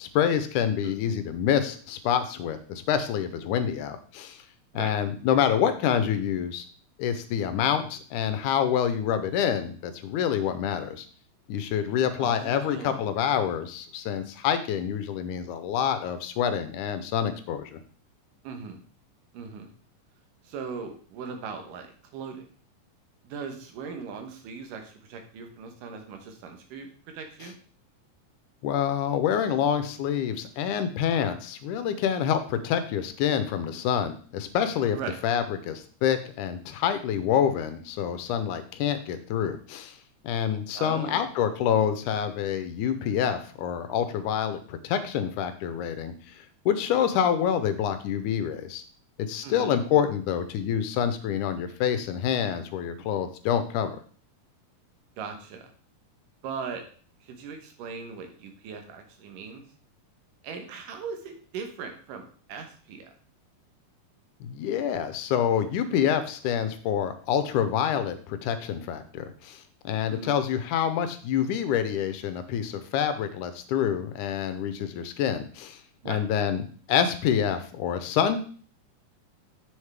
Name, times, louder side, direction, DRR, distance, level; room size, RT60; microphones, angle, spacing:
voice 1, 0.0-4.4 4.8-6.6 7.0-11.1 11.5-17.8 28.6-35.0 35.2-40.0 40.2-48.8 49.3-54.0 64.4-76.6 76.9-78.4, left 8 dB, 85° left, 10 dB, 2.1 m, -27 dB
voice 2, 12.2-13.1 18.4-18.8 19.3-19.7 20.4-22.5 23.2-27.5 34.9-35.2 40.7-41.3 49.4-49.7 55.2-55.7 56.4-56.8 57.2-59.6 60.4-63.1 70.1-70.3 76.0-76.2, right 5 dB, 85° right, 5 dB, 2.8 m, -39 dB
7.2 x 6.5 x 3.5 m, 0.43 s
omnidirectional pair, 3.7 m